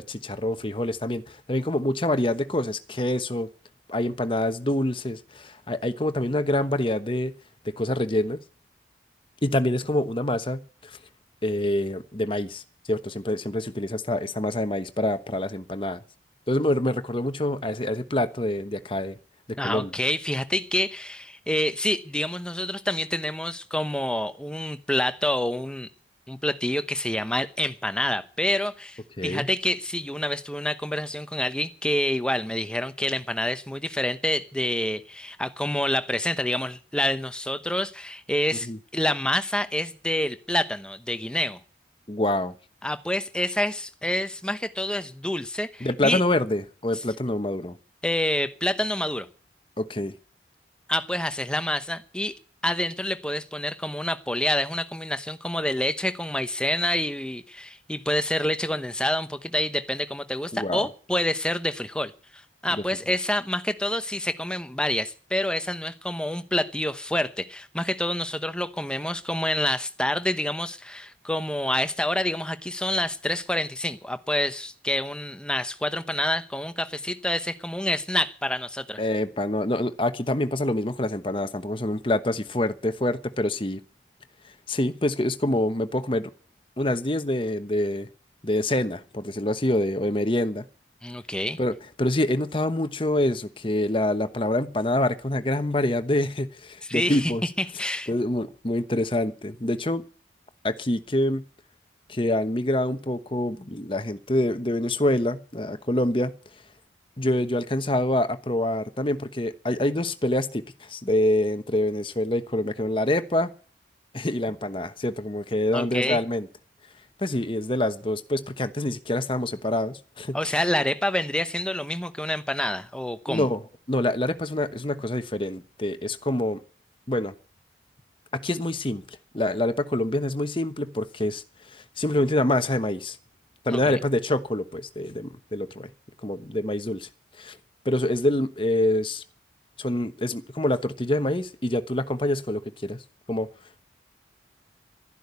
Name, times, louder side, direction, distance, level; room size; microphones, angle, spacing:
voice 1, 0.0-3.5 3.9-7.3 7.8-8.4 9.4-11.0 11.4-12.6 12.9-16.0 16.5-19.2 19.5-19.9 29.2-29.5 38.6-38.8 42.1-42.5 45.8-47.8 49.8-50.1 60.5-60.9 62.7-62.8 79.0-83.8 84.7-86.3 86.8-88.1 88.4-90.6 91.6-97.4 98.1-100.0 100.6-101.4 102.1-106.3 107.2-113.5 114.1-116.5 117.2-120.6 123.3-123.6 123.9-126.6 127.1-127.3 128.3-133.2 133.6-135.9 136.2-137.1 137.4-137.6 137.8-139.2 139.8-143.0 143.3-143.5, left 1 dB, 30° left, 1.1 m, -26 dB
voice 2, 19.6-25.9 26.3-41.6 42.8-46.2 48.0-49.3 50.9-52.3 52.6-79.0 91.0-91.6 96.8-97.3 97.6-98.1 115.7-116.2 120.3-123.5 133.7-134.0, left 1 dB, 5° left, 0.9 m, -27 dB
12.5 x 11.0 x 8.3 m
head